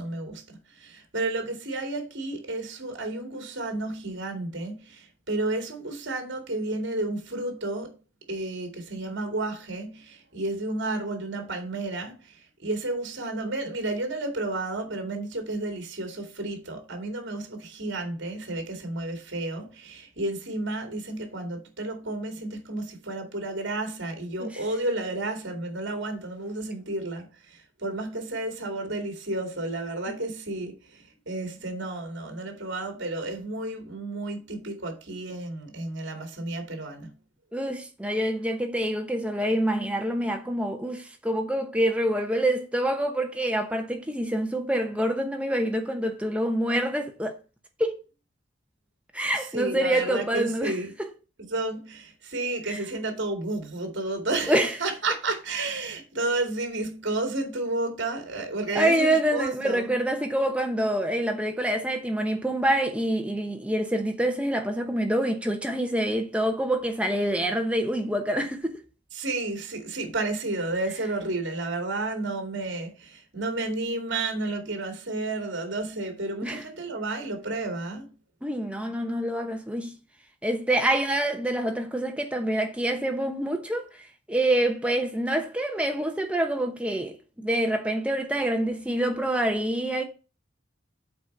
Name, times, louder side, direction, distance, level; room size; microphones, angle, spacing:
voice 1, 0.0-7.9 8.3-37.1 49.5-50.9 51.4-59.8 69.1-78.1, right 2 dB, 65° right, 2.5 m, -32 dB
voice 2, 37.5-47.4 47.8-48.0 49.1-51.1 52.7-52.8 54.5-54.8 58.7-68.8 76.4-76.6 78.4-80.0 80.4-90.0, right 1 dB, 5° right, 0.9 m, -26 dB
8.0 x 4.3 x 6.6 m
head